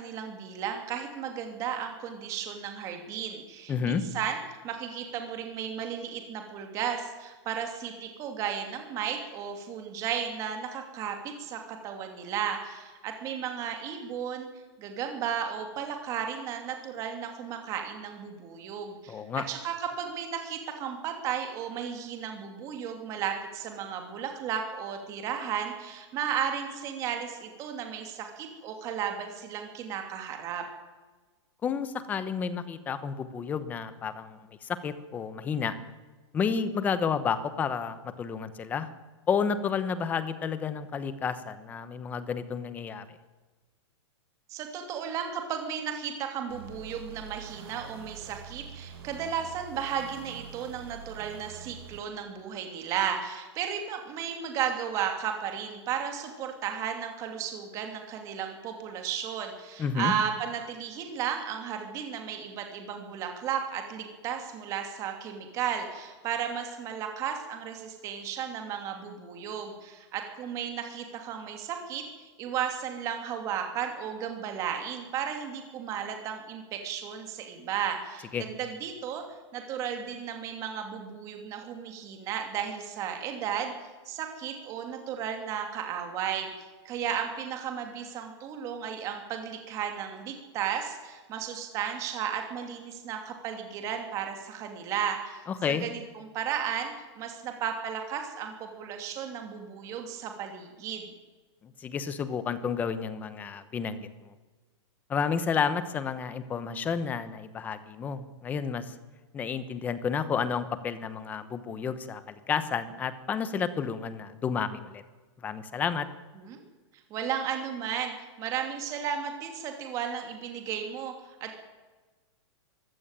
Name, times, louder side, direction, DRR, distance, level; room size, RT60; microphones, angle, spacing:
voice 1, 0.0-4.4 4.6-14.5 14.8-19.2 19.5-30.6 44.5-79.2 79.5-83.7 84.1-86.5 86.8-95.4 95.7-101.1 116.4-116.6 117.1-121.1 121.4-121.6, right 8 dB, 20° right, 4 dB, 2.6 m, -34 dB
voice 2, 3.7-4.0 19.1-19.5 31.6-35.7 36.3-38.9 39.3-43.2 59.8-60.1 78.3-78.4 95.6-95.9 101.8-104.3 105.1-108.9 109.3-115.0 115.4-116.1, left 6 dB, 10° left, 13 dB, 1.0 m, -31 dB
sound 1, 46.5-52.0, right 7 dB, 55° right, 1.8 m, -46 dB
23.0 x 15.5 x 9.0 m, 1.3 s
supercardioid pair, 175°, 15 cm